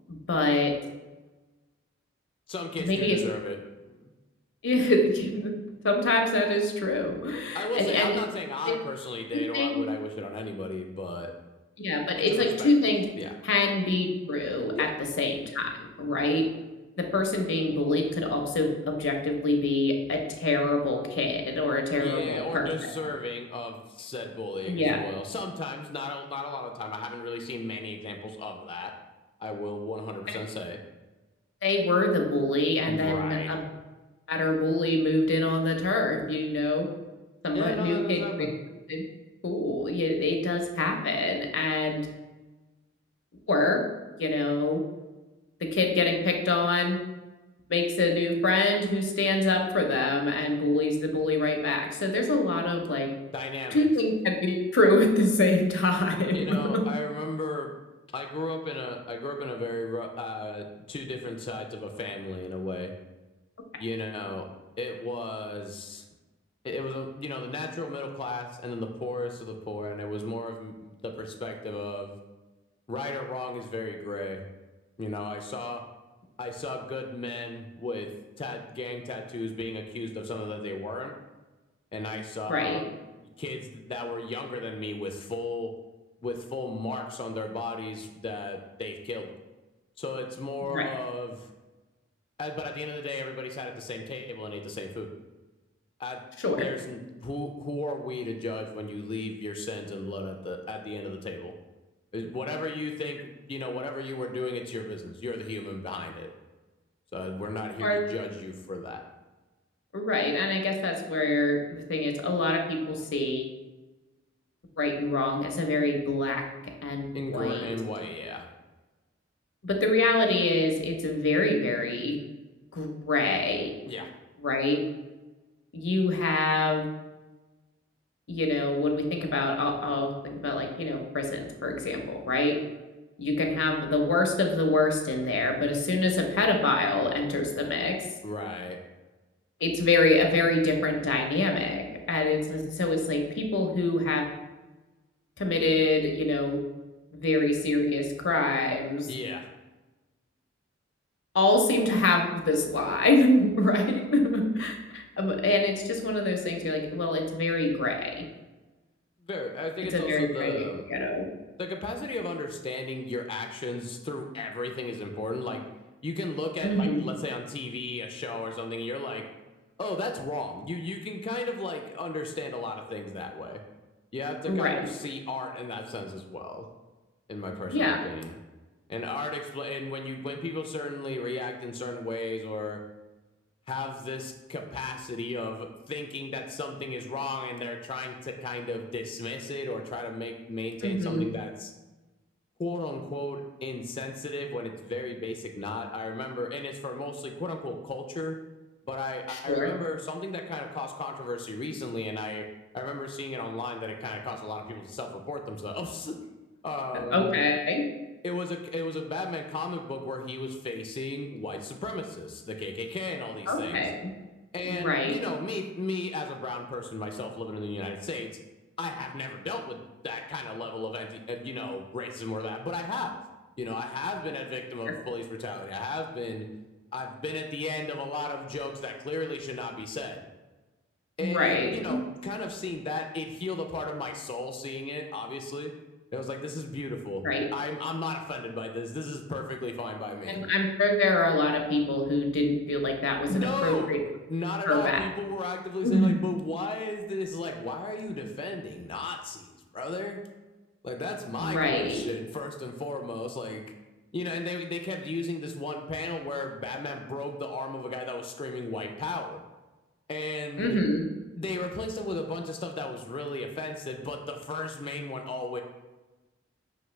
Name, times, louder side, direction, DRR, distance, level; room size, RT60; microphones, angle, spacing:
voice 1, 0.1-0.7 2.8-3.2 4.6-5.5 5.8-8.2 8.7-8.8 9.3-9.8 11.8-13.0 13.4-14.9 15.2-15.7 16.0-16.5 17.0-22.9 24.7-25.0 31.6-33.6 34.3-36.9 37.4-38.5 38.9-39.0 39.4-42.1 43.5-43.8 44.2-44.8 45.7-47.0 47.7-53.1 53.7-56.8 82.5-82.8 90.7-90.8 96.4-96.7 107.8-108.0 109.9-113.5 114.8-116.4 116.8-117.0 117.3-117.7 119.6-122.2 122.7-123.7 124.4-124.8 125.7-126.9 128.3-132.5 133.2-138.0 139.6-144.3 145.4-146.6 147.1-149.1 151.3-158.2 159.9-161.3 166.6-167.0 174.5-174.7 177.7-178.0 190.8-191.2 199.3-199.7 207.1-207.8 213.5-214.1 214.6-215.1 231.2-232.0 237.2-237.4 240.3-244.0 244.7-245.0 245.8-246.2 251.4-252.0 260.6-261.0, left 2 dB, 80° left, 4 dB, 0.6 m, -26 dB
voice 2, 2.5-3.6 3.9-4.1 7.5-11.3 12.2-12.7 13.2-13.3 14.7-14.9 22.0-28.9 29.4-30.8 32.9-33.5 37.5-38.5 53.3-53.8 56.3-57.7 58.1-62.9 63.8-64.5 64.8-66.0 66.6-72.2 72.9-74.4 75.0-75.8 76.4-78.1 78.4-81.1 81.9-82.8 83.2-85.7 86.2-89.3 90.0-91.5 92.4-95.1 96.0-96.2 96.6-101.5 102.1-106.3 107.1-109.0 117.1-118.5 123.9-124.1 138.2-138.8 149.1-149.5 159.3-160.9 161.6-165.7 166.0-169.3 169.8-173.6 174.1-176.7 177.3-178.3 178.9-182.8 183.7-191.7 192.6-198.4 198.8-202.5 202.7-206.2 206.6-207.3 208.2-213.8 214.5-218.3 218.8-223.2 223.6-226.5 226.9-230.3 231.2-235.7 236.1-240.4 243.3-250.2 250.8-253.7 254.1-259.4 260.1-260.8 261.4-265.6, left 2 dB, 30° left, 4 dB, 0.4 m, -35 dB
5.8 x 2.6 x 3.1 m, 1.1 s
head